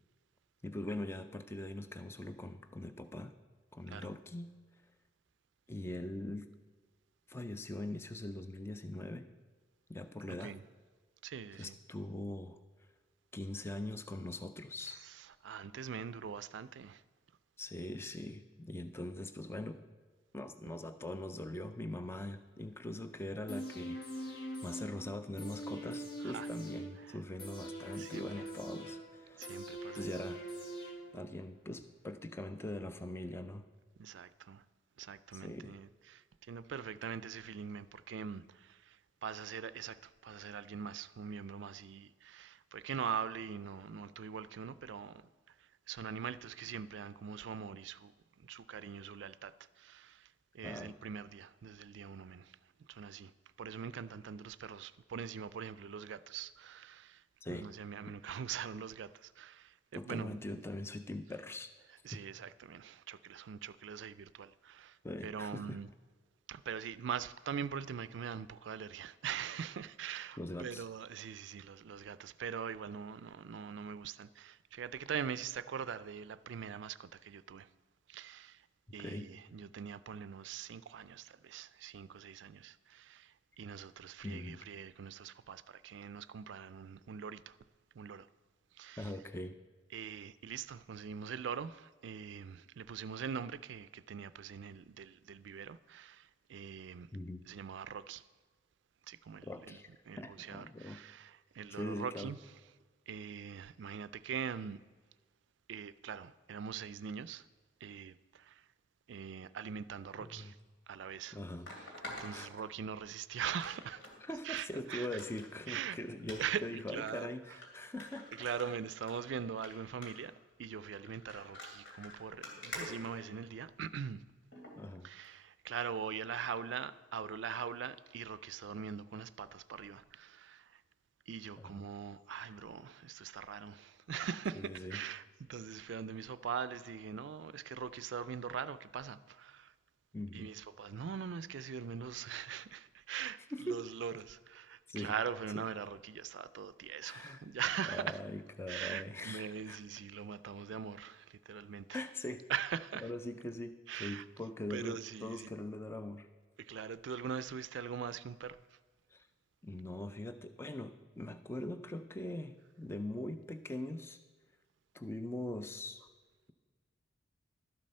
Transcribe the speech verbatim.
Y pues bueno, ya a partir de ahí nos quedamos solo con, con el papá, con Claro. Loki. Y él falleció a inicios del dos mil diecinueve, ya por la Ok. edad. Sí, sí, sí. Estuvo quince años con nosotros. Antes me duró bastante. Sí, sí. Y entonces, pues bueno, nos, nos a todos nos dolió. Mi mamá, incluso que era la que más se rozaba a tener mascotas, pues Ah, también sufriendo bastante. Y bueno, siempre, todos. siempre pasa Pues ya eso. era alguien, pues prácticamente de la familia, ¿no? Exacto, exactamente. Sí, Entiendo perfectamente ese feeling, man, porque mm, pasa a ser, exacto, pasa a ser alguien más, un miembro más y puede que no hable y no, no actúe igual que uno, pero son animalitos que siempre dan como su amor y su, su cariño, su lealtad eh, desde el claro. primer día, desde el día uno, men. Son así. Por eso me encantan tanto los perros, por encima, por ejemplo, de los gatos. No sé, a Sí, mí, a mí nunca me gustaron los gatos. Eh, bueno, totalmente. Yo también soy team perros. sí, exacto, bien. Choqueles, un choqueles ahí virtual. Sí. Pero, mm, pero sí, más también por el tema de que me dan un poco de alergia. Los gatos. Pero sí, sí, sí, los, los gatos, pero igual no, no, no, no me gustan. Fíjate que también me hiciste acordar de la primera mascota que yo tuve. Ok. Y yo tenía, ponle unos cinco años tal vez, cinco o seis años. Y nosotros friegue y Mm. friegue con nuestros papás para que nos compraran un, un lorito, un loro. Ah, ok. Eh, y listo, conseguimos el loro, eh, le pusimos el nombre que, que tenía pues en el del, del vivero, eh, Ujú. se llamaba Rocky, así como el, Rocky. el, el boxeador, Bueno, el sí, loro sí, sí, Rocky. claro. Eh, imagínate que, mm, eh, claro, éramos seis niños eh, eh, alimentando a Rocky a la vez. Ajá. Entonces Rocky no resistió. Sí, te iba a decir que, que yo te dijo, ay, Claro, caray. claro, men, estábamos viendo algo en familia y yo fui a alimentar a Rocky como por décima vez en el día. Ajá. Claro, voy a la jaula, abro la jaula y Rocky está durmiendo con las patas para arriba. Y yo Ajá. como, ay, bro, esto está raro. Sí, sí, sí. Entonces fui a donde mis papás, les dije, no, es que Rocky está durmiendo raro, ¿qué pasa? Y Ujú. mis papás, no, no, no, es que así duermen los, los loros. Sí, Claro, fueron a ver sí. a Rocky, ya estaba todo tieso. Ya, Ay, caray. me, sí, sí, lo matamos de amor, literalmente. Sí, ahora sí que sí. Sí, puedo Pero quererle, sí, todos sí. quererle dar amor. Claro, ¿tú alguna vez tuviste algo más que un perro? No, fíjate, bueno, me acuerdo, creo que de muy pequeños tuvimos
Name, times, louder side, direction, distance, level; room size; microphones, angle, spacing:
voice 1, 0.6-3.4 3.7-4.5 5.7-6.5 7.3-9.3 9.9-10.6 11.6-12.9 13.3-15.0 17.6-19.8 20.3-29.6 30.0-30.4 31.1-33.7 35.3-35.8 50.6-51.0 57.4-57.7 59.9-61.7 62.1-62.2 65.0-65.8 70.4-70.9 79.0-79.3 84.2-84.6 89.0-89.6 97.1-97.4 99.4-99.9 100.1-101.0 101.7-102.3 110.2-110.5 111.3-111.7 112.3-112.5 114.2-118.3 124.8-125.1 131.6-131.8 134.6-135.0 140.1-140.5 143.5-143.8 144.9-145.1 147.0-147.4 147.9-149.8 151.9-152.5 153.0-156.3 159.1-159.3 159.6-164.2 164.9-166.1, left 1 dB, 15° left, 0.4 m, -42 dB
voice 2, 10.3-10.6 11.2-11.7 15.0-17.0 26.2-26.5 27.0-27.2 28.0-28.3 29.4-30.1 34.0-34.6 35.0-48.1 48.4-53.3 53.6-57.2 57.5-60.6 62.0-65.9 66.5-77.7 78.1-78.7 78.9-87.6 87.9-88.3 88.7-89.1 89.9-97.1 97.5-98.2 99.1-99.8 100.1-102.4 103.1-104.8 105.7-107.4 107.8-108.6 109.1-110.6 110.9-111.4 111.8-111.9 112.2-114.0 114.4-115.1 115.7-116.0 116.4-117.6 118.4-124.2 125.0-130.8 131.3-139.7 140.3-148.2 148.7-152.0 152.5-153.1 153.9-154.2 154.7-155.5 156.6-158.8, right 7 dB, 70° right, 0.4 m, -42 dB
sound 1, 23.5-31.5 31.8-31.9, right 1 dB, 55° left, 1.8 m, -44 dB
sound 2, 110.6-110.7 111.6-113.1 113.6-114.2 114.5-114.6 115.0-115.5 116.2-116.4 117.1-117.2 117.6-117.7 118.0-119.1 119.5-119.7 120.0-120.3 121.1-123.7 124.5-124.7 125.2-125.3, left 1 dB, 75° left, 2.7 m, -47 dB
12.0 x 7.5 x 5.4 m
head